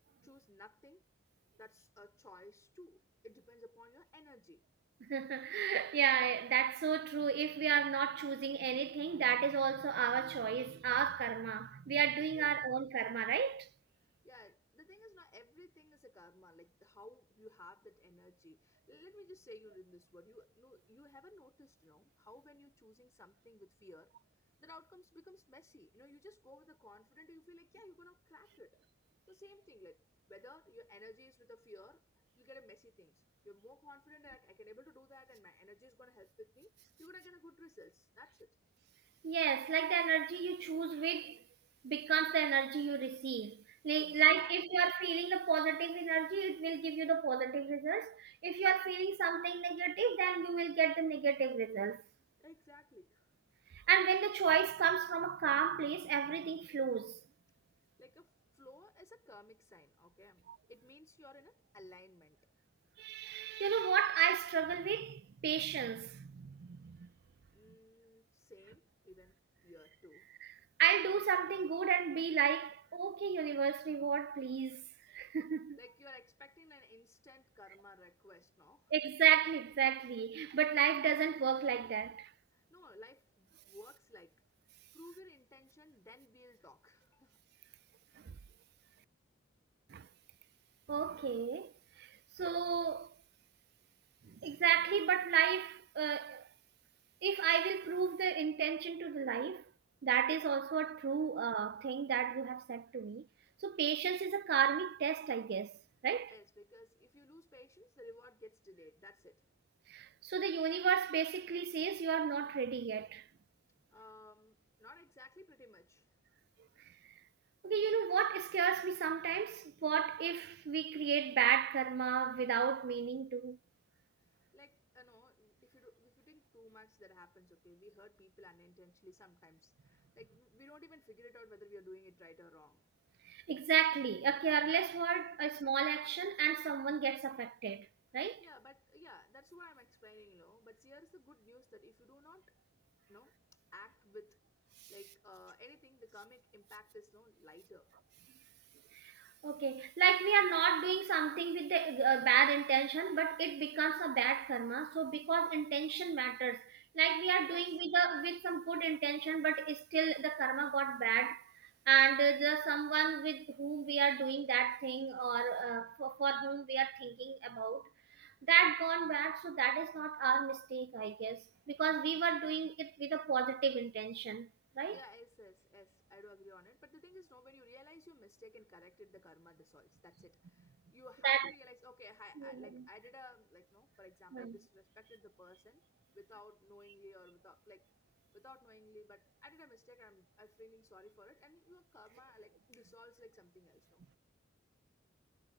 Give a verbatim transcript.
choose nothing, that's a choice too. It depends upon your energy. Yeah, that's so true. If we are not choosing anything, that is also our choice, our karma. We are doing our Yeah. own karma, right? Yeah, the thing is, not everything is a karma, like the, how you have that energy. Let me just say you in this word. You know, you haven't noticed, you know, how when you're choosing something with fear, the outcomes becomes messy. You know, you just go with the confident, you feel like, yeah, you're gonna crack it. So same thing, like whether your energy is with a fear, you get a messy things. You're more confident that I can able to do that and my energy is gonna help with me, you're gonna get a good results. That's it. Yes, like the energy you choose with becomes the energy you receive. Like, like if you are Exactly. feeling the positive energy, it will give you the positive results. If you are feeling something negative, then you will get the negative results. Exactly. And when the choice comes from a calm place, everything flows. Like a flow is a karmic sign, okay? It means you're in an alignment. You know what I struggle with? Patience. Mm, same, even here too. I'll do something good and be like, okay, universe, reward, please. Like you are expecting an instant karma request, no? Exactly, exactly. But life doesn't work like that. No, life works like prove your intention, then we'll talk. Okay. So, exactly, but life, uh, if I will prove the intention to the life, that is also a true uh, thing that you have said to me. So, patience is a karmic test, I guess, right? Yes, because if you lose patience, the reward gets delayed. That's it. So, the universe basically says you are not ready yet. Um, not exactly, pretty much. Okay, you know what scares me sometimes? What if we create bad karma without meaning to? Like you know, if you do, if you think too much, that happens. Okay, we hurt people unintentionally sometimes. Like we don't even figure it out whether we are doing it right or wrong. Exactly. A careless word, a small action, and someone gets affected, right? Yeah, but yeah, that's what I'm explaining, you know. But here is the good news that if you do not, you know, act with like uh, anything, the karmic impact is no lighter. Okay. Like we are not doing something with the uh, bad intention, but it becomes a bad karma. So because intention matters. Like we are doing Yes, with a, with some good intention, but still the karma got bad, and uh, the someone with whom we are doing that thing or uh, for, for whom we are thinking about that gone bad. So that is not our mistake, I guess, because we were doing it with a positive intention, right? yeah, yes, yes, yes. I do agree on it. But the thing is, no, when you realize your mistake and correct it, the karma dissolves. That's it. You have to That. realize, okay, I, I like Hmm. I did a like no, for example, I Hmm. disrespected the person without knowingly or without like without knowingly, but I did a mistake. I'm I'm feeling sorry for it, and your karma like dissolves like something else. No.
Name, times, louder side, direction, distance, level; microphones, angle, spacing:
voice 1, 0.2-1.0 1.6-4.6 12.3-12.7 14.0-24.1 24.4-28.8 29.3-32.0 32.3-38.6 44.0-44.8 52.4-53.3 58.0-62.4 67.5-70.3 75.8-79.0 82.5-84.4 84.9-87.4 106.3-109.5 113.9-116.1 124.2-132.9 138.4-142.5 143.1-144.4 144.9-147.9 157.4-157.8 174.9-185.8 186.1-187.9 188.3-194.2, left 1 dB, 15° left, 3.6 m, -57 dB
voice 2, 5.1-13.7 39.2-41.4 41.8-52.0 53.9-57.2 60.5-60.6 63.0-67.1 70.8-74.8 75.1-75.8 78.9-82.3 89.9-90.1 90.9-91.7 92.0-92.1 92.4-93.1 94.3-96.4 97.2-99.6 100.0-103.3 103.6-105.8 106.0-106.3 109.9-113.2 117.6-123.6 133.3-137.9 138.1-138.4 149.4-161.4 161.9-167.9 168.5-174.5 174.8-175.0 181.2-181.5 182.4-182.8 184.3-184.6, right 8 dB, 55° right, 0.4 m, -32 dB
head